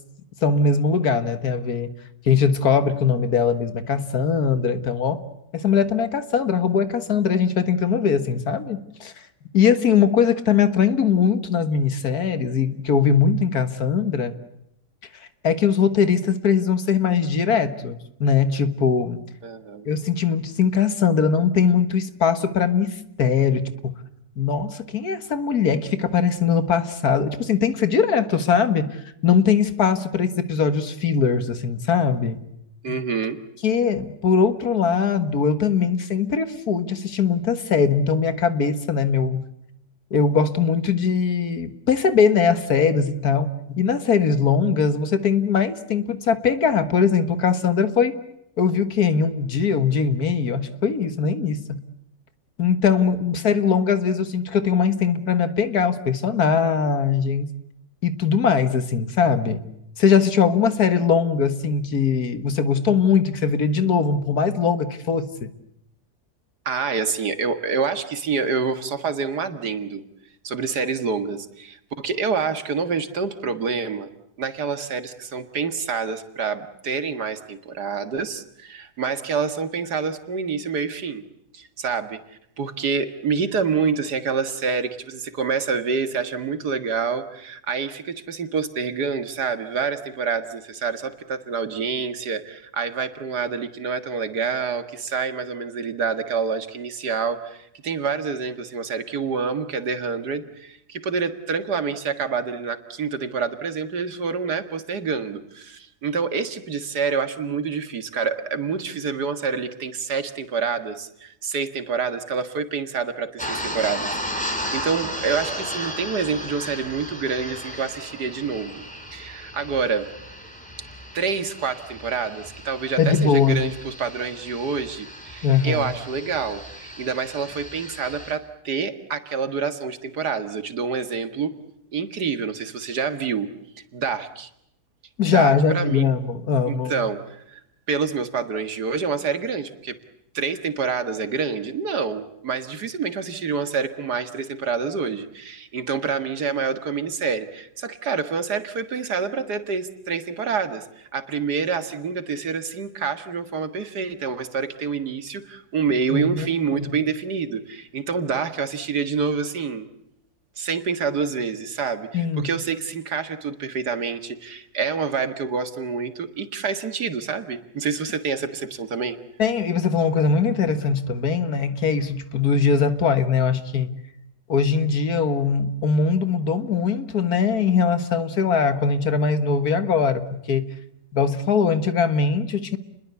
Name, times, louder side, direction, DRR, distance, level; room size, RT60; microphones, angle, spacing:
voice 1, 0.4-1.9 2.3-5.2 5.5-9.1 9.5-14.3 15.4-19.2 19.9-24.0 24.4-29.0 29.2-32.4 32.9-33.0 33.6-39.5 40.1-48.1 48.6-51.8 52.6-57.5 58.0-59.6 60.0-65.5 123.0-123.7 125.4-125.9 135.2-137.1 156.1-156.5 156.7-156.9 162.1-162.5 169.4-173.9 174.5-180.7 181.1-182.8, left 6 dB, 70° left, 11 dB, 2.0 m, -21 dB
voice 2, 19.4-19.9 32.8-33.4 66.7-70.0 70.4-74.1 74.4-81.3 81.5-82.2 82.6-118.8 119.1-120.1 121.1-131.6 131.9-133.5 133.9-134.5 135.2-136.1 136.7-137.6 137.9-140.0 140.3-159.9 160.6-169.2, right 5 dB, 80° right, 9 dB, 2.3 m, -27 dB
sound 1, 113.4-128.3, equal, 5° left, 4.7 m, -35 dB
29.5 x 21.5 x 8.3 m, 0.78 s
omnidirectional pair, 1.7 m